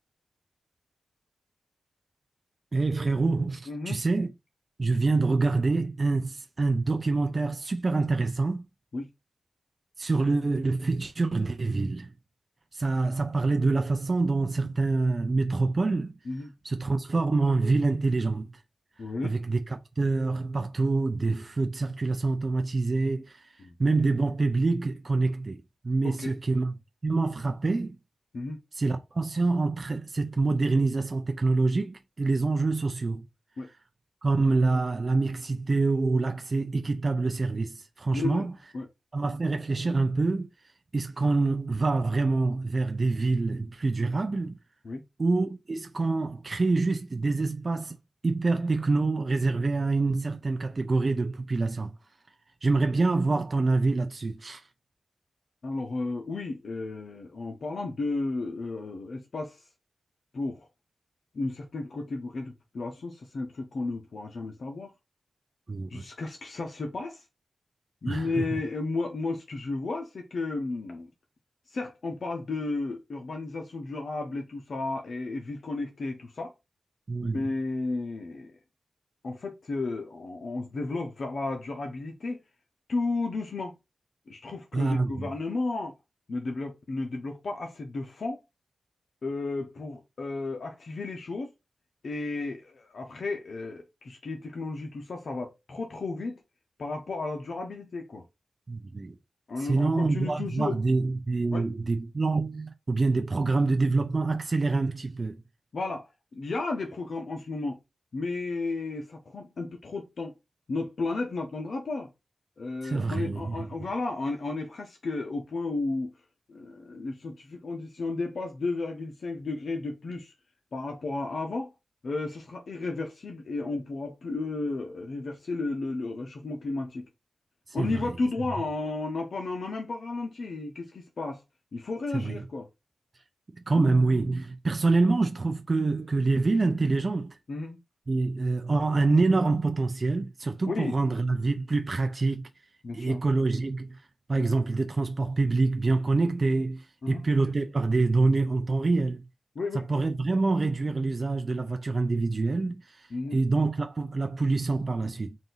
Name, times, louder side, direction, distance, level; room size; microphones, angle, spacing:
voice 1, 2.7-4.3 4.8-8.6 10.0-12.1 12.7-16.1 16.6-18.5 19.2-23.4 23.8-26.7 27.0-28.0 28.7-33.2 34.2-38.5 39.1-40.5 40.9-44.6 45.2-48.0 48.2-51.9 52.6-54.6 65.7-66.0 68.1-68.6 77.1-77.5 84.7-85.3 98.7-99.1 99.6-105.4 112.8-113.7 127.7-128.1 132.1-132.5 133.7-137.3 138.1-142.5 142.9-144.0 144.3-149.2 149.7-155.4, right 3 dB, 45° right, 0.5 m, -26 dB
voice 2, 3.7-4.0 8.9-9.1 16.3-16.5 19.0-19.4 23.6-23.7 26.0-26.3 28.3-28.6 33.6-33.7 38.1-38.5 38.7-38.9 44.8-45.0 55.6-59.6 60.3-60.7 61.3-64.9 65.9-67.2 68.0-71.1 71.7-76.5 77.3-78.5 79.2-82.4 82.9-83.8 84.3-85.9 86.3-88.4 89.2-91.5 92.0-96.4 96.8-98.2 99.5-100.8 101.5-101.6 105.7-107.8 108.1-110.3 110.7-112.1 112.6-116.1 116.5-120.3 120.7-121.7 122.0-127.0 127.7-131.4 131.7-132.7 133.7-133.9 137.5-137.8 140.7-140.9 142.8-143.2 144.4-144.5 147.0-147.2 149.5-150.0 153.1-153.4, left 3 dB, 70° left, 0.8 m, -33 dB
4.0 x 2.6 x 3.8 m
cardioid pair, 70°, 0 cm